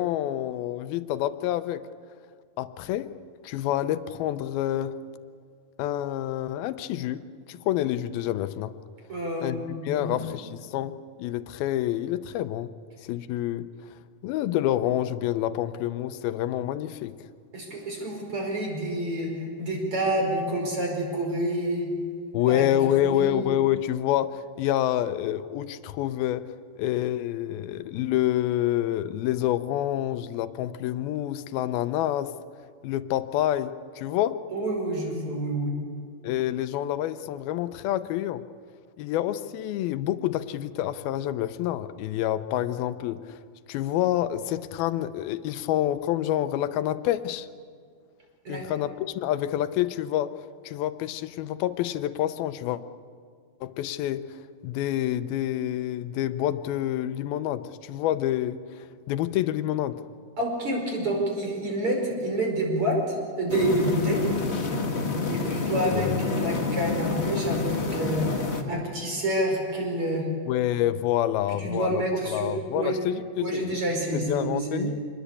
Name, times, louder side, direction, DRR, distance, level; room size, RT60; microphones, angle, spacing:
voice 1, 0.0-1.8 2.6-3.1 3.4-4.9 5.8-7.2 7.5-8.7 9.4-10.9 11.2-12.7 13.0-13.7 14.2-17.1 22.3-26.5 26.8-32.3 32.8-34.4 36.2-38.4 39.0-43.4 43.7-47.5 48.5-50.3 50.6-52.8 53.6-59.9 65.9-66.2 70.5-73.8 74.1-75.0, left 12 dB, 85° left, 12 dB, 2.7 m, -27 dB
voice 2, 9.1-10.2 17.5-22.0 22.5-22.7 23.0-23.4 34.5-35.7 48.4-48.6 60.4-64.3 65.3-70.3 71.5-73.0 73.4-74.9, right 1 dB, 35° right, 1 dB, 5.8 m, -28 dB
sound 1, 63.5-68.6, left 4 dB, 70° left, 0.6 m, -28 dB
26.0 x 20.5 x 8.4 m, 2.1 s
omnidirectional pair, 4.2 m